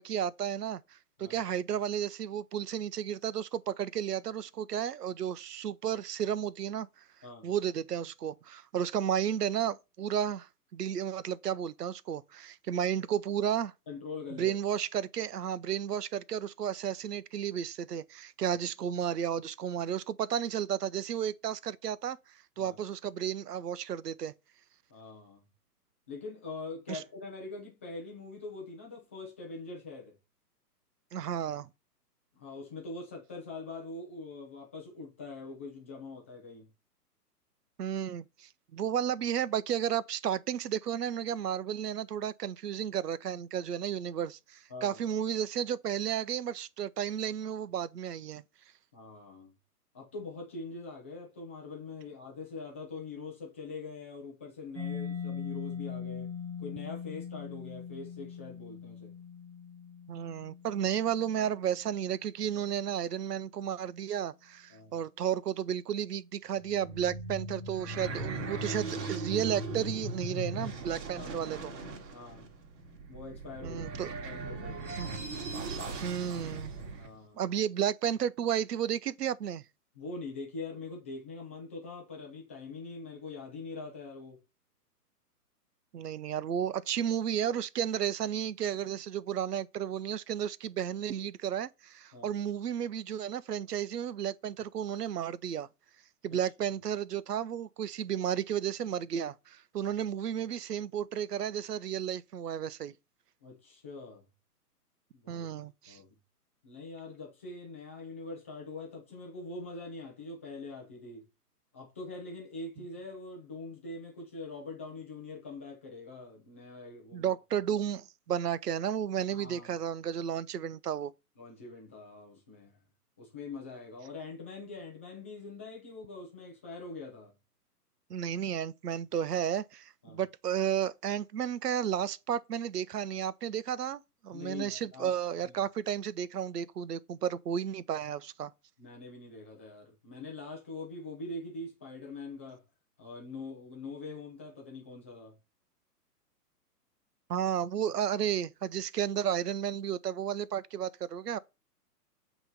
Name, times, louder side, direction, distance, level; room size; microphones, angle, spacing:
voice 1, 0.0-6.9 7.4-13.7 14.4-22.2 22.6-24.3 26.9-27.0 31.1-31.7 37.8-48.4 60.1-71.7 73.6-74.1 75.0-75.1 76.0-76.7 77.4-79.6 85.9-95.7 96.2-102.9 105.3-106.0 117.1-121.1 128.1-138.5 147.3-151.4, right 9 dB, 75° right, 0.7 m, -33 dB
voice 2, 13.9-14.6 22.6-22.8 24.9-25.4 26.1-30.2 32.3-36.7 44.7-45.0 48.9-49.5 49.9-56.3 56.6-59.1 62.5-62.6 64.7-64.9 71.2-71.4 72.1-72.5 73.1-73.8 74.2-74.8 77.0-77.4 79.9-84.4 92.1-92.3 96.3-96.4 103.4-104.2 105.1-105.5 105.9-106.1 106.6-111.3 111.7-117.3 119.3-119.7 121.4-122.8 123.2-127.4 130.0-130.2 134.3-135.1 135.4-135.6 138.8-142.6 143.0-145.3, left 3 dB, 10° left, 0.4 m, -43 dB
Mallet percussion, 54.8-62.3, left 7 dB, 25° right, 1.7 m, -41 dB
sound 1, 66.6-77.1, right 2 dB, 45° right, 1.9 m, -38 dB
8.0 x 3.0 x 5.2 m
hypercardioid pair, 135°, 48 cm